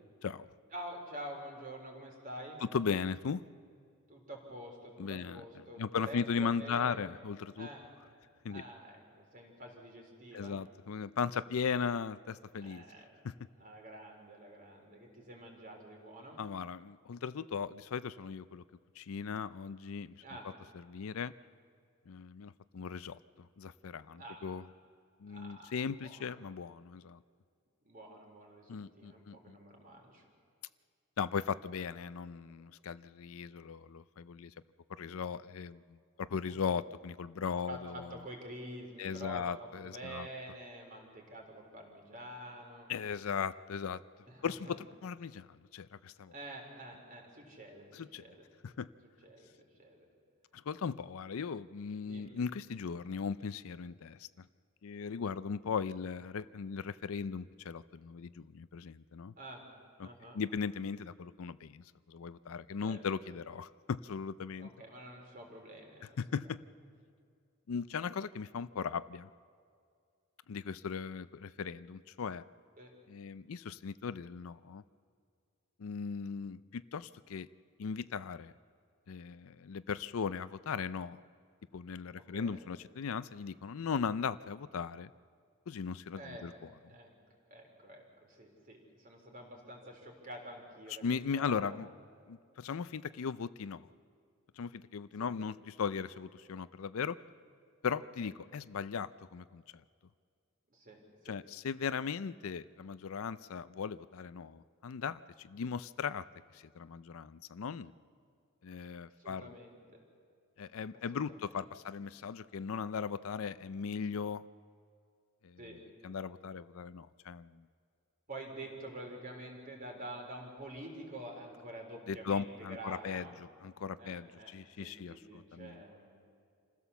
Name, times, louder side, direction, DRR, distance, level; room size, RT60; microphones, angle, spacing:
voice 1, 0.7-2.6 4.1-7.0 7.5-7.9 8.5-10.5 12.6-13.2 13.6-16.4 20.2-20.5 24.2-24.5 25.3-26.3 27.8-30.2 36.5-36.8 37.7-42.9 44.3-44.8 46.3-48.5 49.2-50.1 52.0-52.4 59.4-59.6 60.0-60.4 62.8-63.0 64.6-66.2 72.8-72.9 82.1-82.6 86.1-86.5 86.9-87.1 87.5-91.9 95.2-95.3 98.0-98.3 100.7-101.4 109.2-109.8 111.1-111.5 115.6-115.8 118.3-123.4 124.0-126.1, right 1 dB, 40° right, 1 dB, 3.7 m, -48 dB
voice 2, 2.7-3.4 5.0-5.4 5.8-7.7 8.4-8.6 10.3-12.8 13.2-13.3 16.4-18.6 19.0-20.1 20.9-21.3 22.1-24.7 25.2-27.2 28.7-29.6 31.2-34.5 35.0-38.1 39.0-40.3 42.9-44.0 44.4-46.3 47.9-48.2 48.6-48.9 50.5-54.5 54.8-59.3 60.0-60.1 60.3-64.7 66.2-66.6 67.7-69.3 70.5-72.4 73.1-74.8 75.8-77.5 77.8-78.5 79.1-81.2 81.7-85.1 85.7-86.5 91.0-91.9 92.3-93.9 94.6-97.2 97.8-99.8 101.3-106.2 106.5-107.9 108.6-109.5 110.6-114.4 115.4-115.6 116.0-117.6 122.1-125.8, left 6 dB, 70° left, 15 dB, 0.4 m, -38 dB
27.5 x 15.5 x 7.0 m, 2.3 s
head